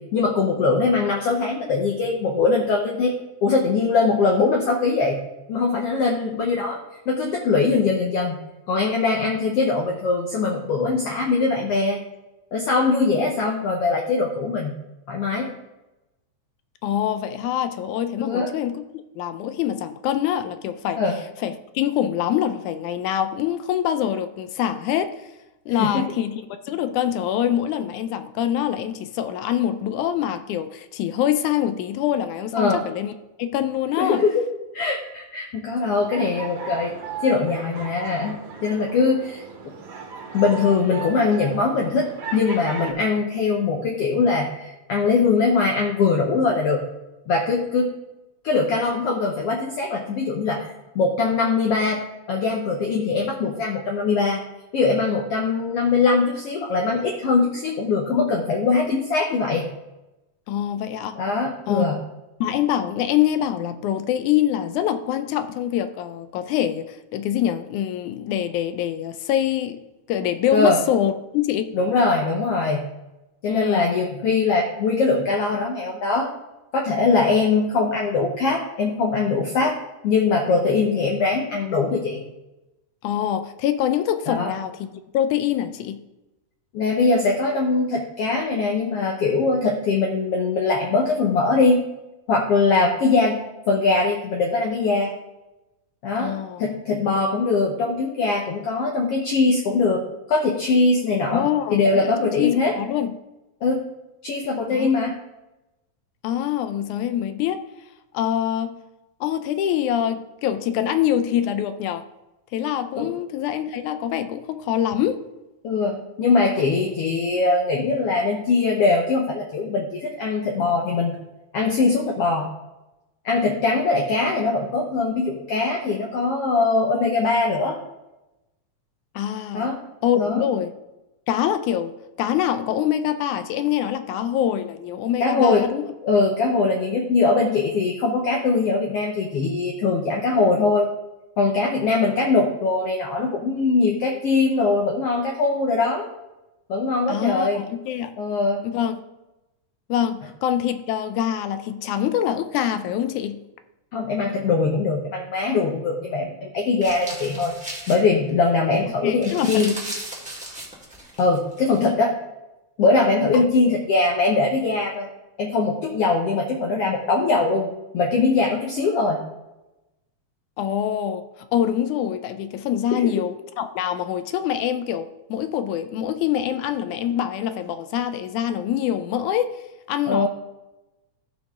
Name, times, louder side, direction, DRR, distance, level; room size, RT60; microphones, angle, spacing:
voice 1, 0.0-3.2 3.4-5.2 5.5-6.8 7.1-8.4 8.7-12.0 12.5-14.7 15.1-15.5 18.2-18.5 21.0-21.2 25.8-26.0 32.5-32.8 34.0-34.4 34.7-36.9 37.2-39.4 40.3-46.8 47.3-47.9 48.4-52.0 52.3-54.4 54.7-59.7 61.2-62.0 70.5-70.8 71.7-72.9 73.4-76.3 76.7-79.8 80.0-82.2 84.3-84.5 86.7-91.8 92.3-93.4 93.7-95.1 96.0-100.0 100.3-102.7 103.6-103.8 104.2-105.1 112.9-113.1 115.6-121.1 121.5-122.5 123.2-127.8 129.5-129.8 130.2-130.5 135.2-135.7 136.0-140.9 141.4-146.1 146.7-147.6 148.2-148.6 153.9-157.5 157.9-159.7 161.2-162.1 162.8-165.1 165.4-169.2 172.9-173.2 180.1-180.3, left 4 dB, 65° left, 0 dB, 1.7 m, -21 dB
voice 2, 16.8-21.0 21.4-25.3 25.7-33.1 33.4-34.2 60.5-61.2 61.7-61.9 62.4-69.8 70.1-71.7 73.5-73.9 83.0-84.9 85.1-86.0 96.2-96.6 101.3-103.1 104.7-104.9 106.2-107.6 108.1-108.8 109.2-112.0 112.5-115.2 129.2-129.7 130.0-130.7 131.3-131.9 132.2-135.8 147.1-148.1 148.6-149.0 149.9-153.4 159.0-159.7 163.3-163.7 170.6-171.2 171.5-179.5 179.9-180.3, left 10 dB, 80° left, 10 dB, 2.0 m, -24 dB
sound 1, 35.9-42.9, right 5 dB, 70° right, 2.7 m, -36 dB
sound 2, 156.8-158.5 158.8-158.9 159.1-161.8, right 1 dB, 5° right, 1.5 m, -36 dB
14.0 x 6.1 x 3.7 m, 0.98 s
omnidirectional pair, 3.5 m